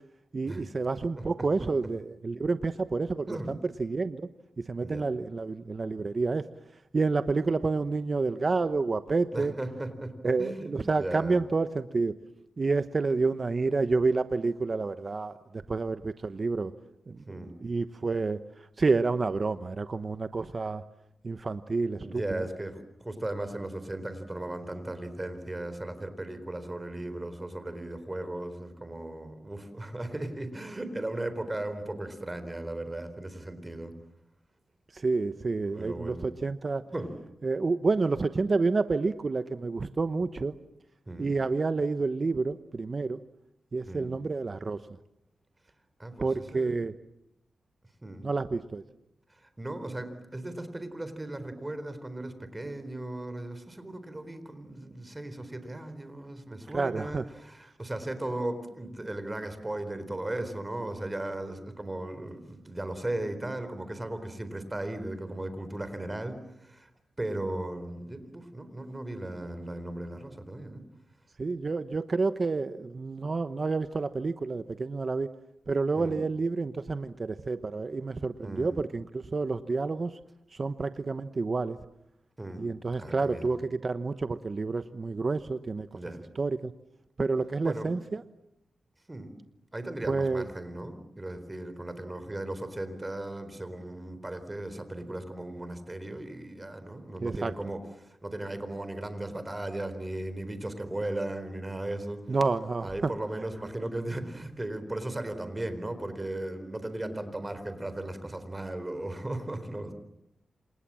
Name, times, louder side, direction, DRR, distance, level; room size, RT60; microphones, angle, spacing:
voice 1, 0.3-4.3 4.6-6.5 6.9-9.5 10.2-12.2 12.6-16.7 17.1-20.8 21.2-22.1 22.3-22.4 34.9-36.8 37.4-40.6 41.2-43.2 43.7-44.8 46.2-46.9 48.2-48.8 56.7-57.2 71.4-75.3 75.7-80.2 80.5-81.8 82.6-86.0 86.4-86.7 87.2-88.2 90.1-90.4 97.2-97.5 102.3-103.1, right 3 dB, 40° right, 11 dB, 1.0 m, -29 dB
voice 2, 3.3-3.6 4.8-5.1 9.3-10.1 10.4-11.4 17.3-17.6 22.0-33.9 35.6-36.3 36.9-37.1 41.1-41.3 43.9-44.1 46.0-46.8 48.0-48.3 49.3-66.9 67.2-70.8 76.0-76.2 78.4-78.8 82.4-82.7 83.0-83.5 85.9-86.3 87.6-87.9 89.1-89.3 89.7-102.2 102.8-109.9, right 1 dB, 20° right, 10 dB, 4.1 m, -37 dB
27.5 x 27.5 x 7.6 m, 0.82 s
cardioid pair, 90°, 0 cm